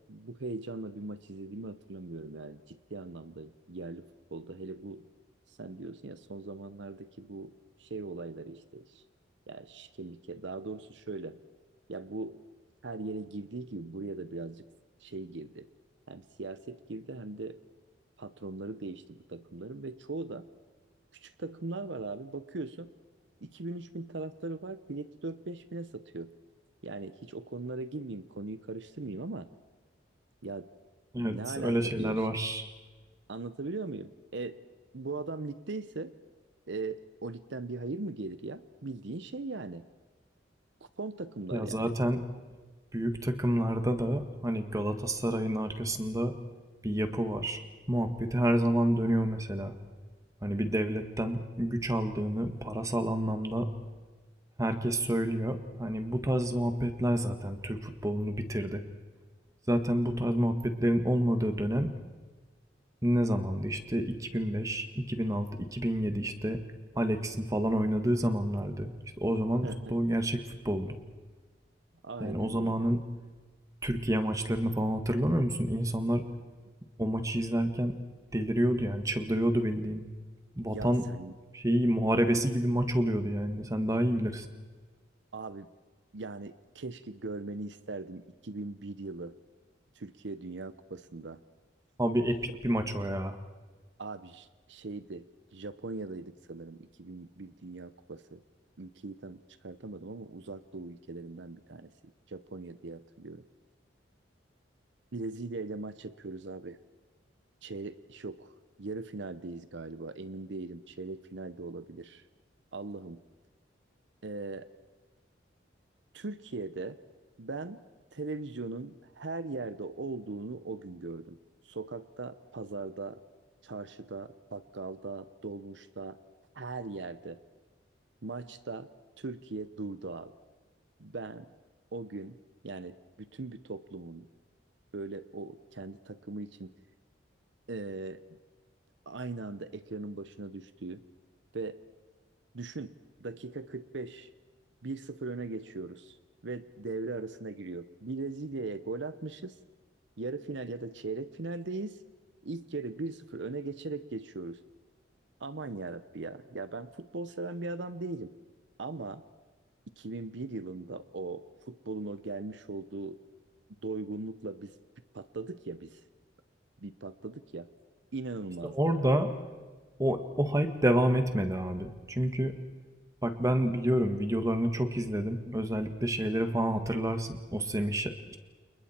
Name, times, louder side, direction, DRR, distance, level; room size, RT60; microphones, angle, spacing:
voice 1, 0.1-5.1 5.6-7.5 7.8-9.0 9.5-11.4 11.9-12.4 12.8-14.7 15.0-15.7 16.1-17.6 18.2-20.5 21.1-22.9 23.4-26.3 26.8-29.5 30.4-30.7 31.2-32.4 33.3-34.6 34.9-36.1 36.7-39.8 41.0-41.9 69.6-70.0 72.0-72.9 80.7-81.3 85.3-85.7 86.1-89.3 90.0-91.4 94.0-95.3 95.5-98.4 98.8-101.9 102.3-103.4 105.1-106.8 107.6-108.5 108.8-112.2 112.7-113.2 114.2-114.7 116.1-117.0 117.4-117.8 118.1-121.4 121.6-123.2 123.6-126.2 126.5-127.4 128.2-128.9 129.2-130.3 131.0-131.5 131.9-132.4 132.6-134.3 134.9-136.7 137.7-138.2 139.1-141.0 141.5-141.8 142.5-142.9 143.2-144.3 144.8-146.2 146.4-149.6 150.2-152.0 152.4-154.6 155.4-158.3 158.8-159.2 160.0-163.2 163.8-164.7 165.1-166.0 166.8-167.7 168.1-169.1, right 3 dB, 75° right, 13 dB, 0.8 m, -39 dB
voice 2, 31.1-32.7 41.5-42.2 42.9-46.3 46.8-47.6 47.9-49.7 50.4-53.7 54.6-58.8 59.7-61.9 63.0-66.6 66.9-71.0 72.2-73.0 73.8-76.2 77.0-78.0 78.3-80.0 80.5-81.0 81.5-84.5 92.0-93.4 168.6-169.3 170.0-172.6 173.2-178.4, equal, 15° right, 7 dB, 1.7 m, -29 dB
29.5 x 29.0 x 4.5 m, 1.3 s
head